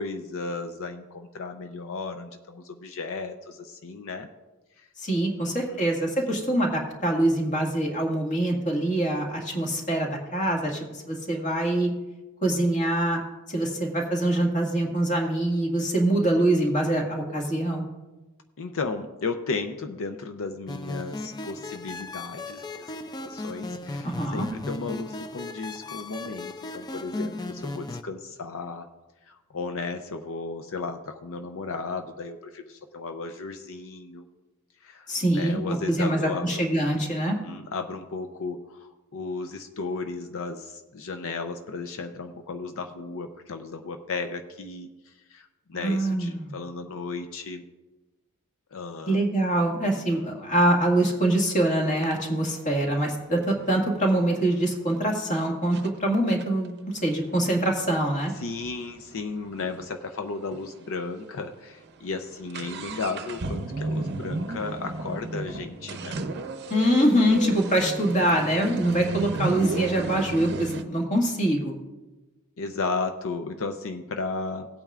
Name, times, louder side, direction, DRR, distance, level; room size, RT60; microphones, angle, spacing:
voice 1, 0.0-4.3 4.8-4.9 5.4-5.8 6.3-6.5 18.6-28.9 29.2-34.2 34.8-36.6 37.4-47.6 48.7-49.2 49.9-50.3 58.3-66.2 69.0-69.9 72.6-74.7, left 4 dB, 65° left, 7 dB, 0.6 m, -35 dB
voice 2, 5.0-11.9 12.4-13.2 13.5-17.9 24.0-24.5 35.1-37.4 45.8-46.5 49.1-58.3 66.7-71.7, right 1 dB, 35° left, 1 dB, 1.9 m, -24 dB
sound 1, 20.7-28.0, left 2 dB, 20° left, 0.4 m, -36 dB
sound 2, 51.5-51.6 52.0-54.7 55.3-55.4 55.7-55.9 56.3-60.0 60.2-60.3 60.5-60.6 61.2-61.4 61.7-70.8, right 3 dB, 50° right, 0.6 m, -34 dB
17.5 x 8.7 x 2.4 m, 1.1 s
head